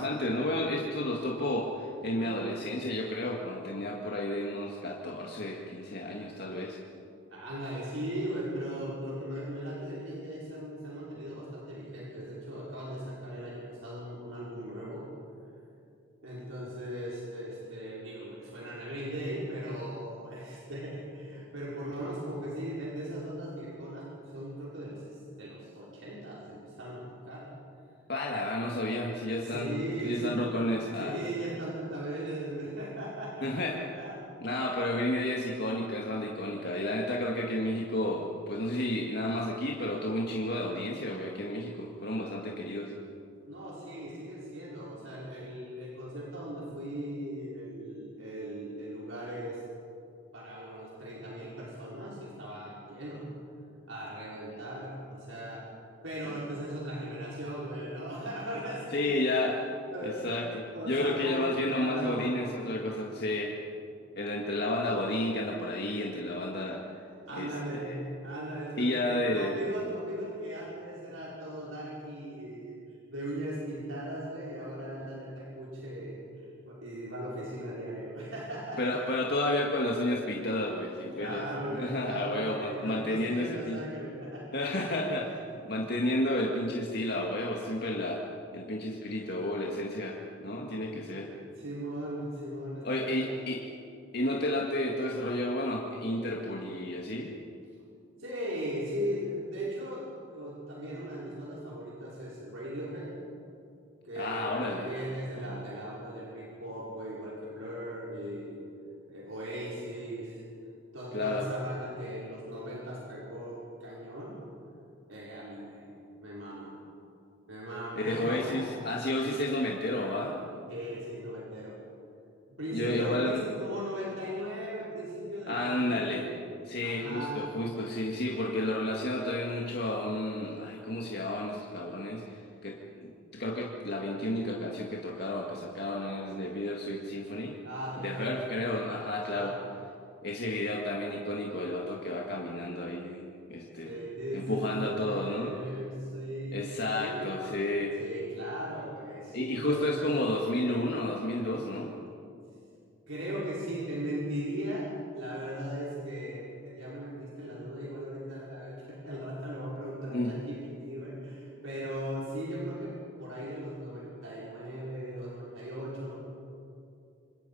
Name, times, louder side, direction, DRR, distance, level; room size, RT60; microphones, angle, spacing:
voice 1, 0.0-6.8 28.1-31.2 33.4-33.8 34.4-42.9 58.9-59.8 60.0-63.6 64.2-66.8 67.4-68.0 68.8-69.5 78.8-81.4 81.7-83.8 84.5-85.4 85.7-88.2 88.5-91.3 92.8-93.6 94.1-97.4 104.2-104.9 105.4-105.6 111.1-111.5 118.0-120.6 122.7-123.5 125.5-126.3 126.7-137.6 138.0-139.6 140.2-144.0 144.3-145.6 146.5-148.0 149.3-151.9 160.1-160.4, left 1 dB, 55° left, -1 dB, 2.1 m, -32 dB
voice 2, 7.3-15.0 16.2-27.5 28.3-28.5 28.7-28.8 29.4-30.4 31.0-34.2 34.6-34.8 43.5-49.6 50.3-53.3 53.9-55.6 56.0-59.2 59.9-60.4 60.7-62.6 67.3-68.0 68.2-72.8 73.1-79.0 81.2-85.3 86.2-86.3 90.9-91.0 91.5-93.4 98.2-100.1 100.3-103.1 104.0-108.6 109.1-110.4 110.9-114.4 115.1-115.8 116.2-116.7 117.5-118.7 120.7-121.8 122.5-126.3 126.8-127.5 137.6-138.3 139.2-139.5 143.8-149.9 153.1-166.2, right 1 dB, 85° right, -5 dB, 5.4 m, -38 dB
27.5 x 26.5 x 5.7 m, 2.5 s
head